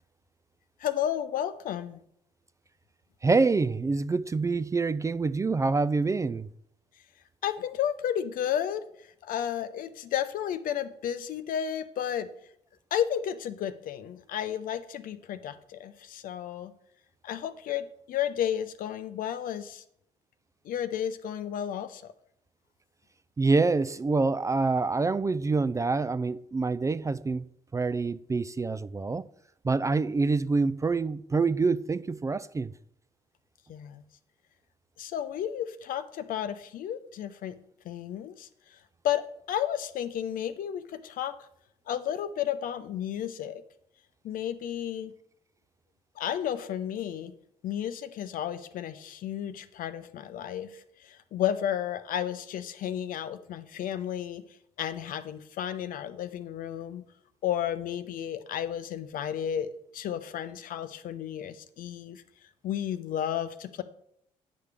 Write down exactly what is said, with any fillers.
Hello, welcome. Hey, it's good to be here again with you. How have you been? I've been doing pretty good. Uh, it's definitely been a busy day, but I think it's a good thing. I like to be productive, so I hope your your day is going well as your day is going well also. Yes, well, uh, I am with you on that. I mean, my day has been pretty busy as well, but I it is going pretty very good. Thank you for asking. Yes. So we've talked about a few different things, but I was thinking maybe we could talk a little bit about music. Maybe I know for me, music has always been a huge part of my life. Whether I was just hanging out with my family and having fun in our living room, or maybe I was invited to a friend's house for New Year's Eve, we love to play.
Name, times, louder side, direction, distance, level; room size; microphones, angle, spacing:
voice 1, 0.8-2.0 7.4-12.3 12.9-16.7 17.2-19.8 20.6-22.1 33.7-34.0 35.0-37.6 37.8-38.8 39.0-41.3 41.9-43.6 44.2-45.1 46.2-47.3 47.6-54.4 54.8-57.0 57.4-62.2 62.6-63.8, left 10 dB, 60° left, 0.6 m, -32 dB
voice 2, 3.2-6.5 23.4-27.4 27.7-29.3 29.6-32.7, right 4 dB, 20° right, 0.3 m, -26 dB
9.3 x 5.0 x 3.4 m
hypercardioid pair, 60°, 16 cm